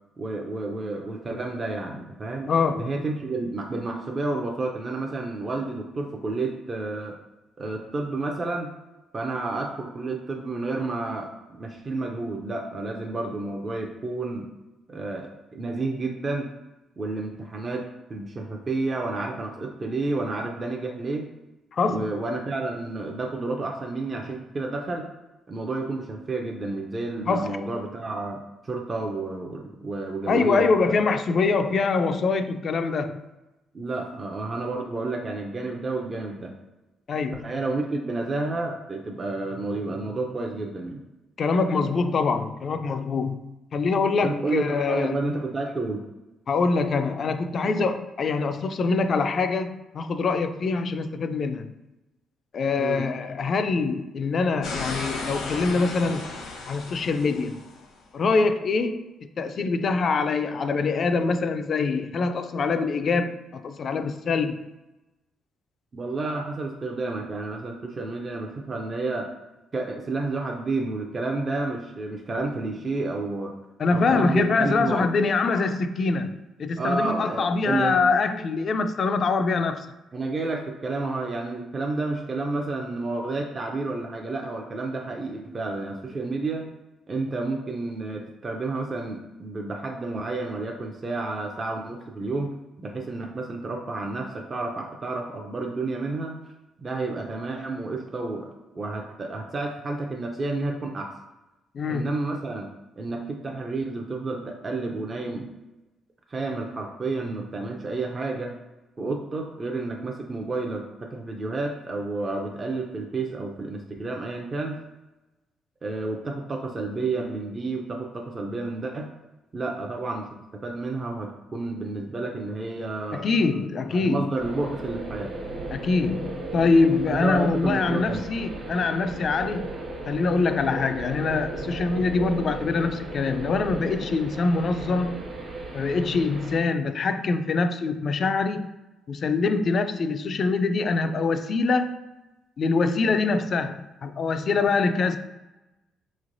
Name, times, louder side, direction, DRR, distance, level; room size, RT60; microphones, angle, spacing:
voice 1, 0.2-7.2 7.6-8.7 9.1-14.5 14.9-16.5 17.0-21.3 21.9-25.1 25.5-28.4 28.6-30.9 33.7-36.5 37.4-41.0 44.2-46.0 52.8-53.1 65.9-69.3 69.7-73.5 73.9-75.1 76.8-78.0 80.1-86.7 87.1-96.4 96.8-101.1 101.9-102.7 103.0-105.5 106.3-108.6 109.0-114.8 115.8-119.1 119.5-123.3 123.9-125.3 127.1-128.2, right 3 dB, 35° right, 1 dB, 0.4 m, -30 dB
voice 2, 2.5-2.9 21.7-22.1 27.3-27.5 30.3-33.2 37.1-37.5 41.4-43.4 43.7-45.2 46.5-51.7 52.5-56.3 56.7-57.6 58.1-59.1 59.4-64.6 73.8-79.9 101.7-102.1 123.1-124.3 125.7-129.7 130.1-135.2 135.7-138.7 139.1-141.9 142.6-145.2, left 4 dB, 50° left, 9 dB, 0.3 m, -24 dB
sound 1, 54.6-57.8, left 3 dB, 80° left, 0.8 m, -34 dB
sound 2, 124.4-136.6, right 2 dB, 65° right, 1.0 m, -36 dB
3.6 x 3.1 x 2.5 m, 1.0 s
cardioid pair, 90°, 0 cm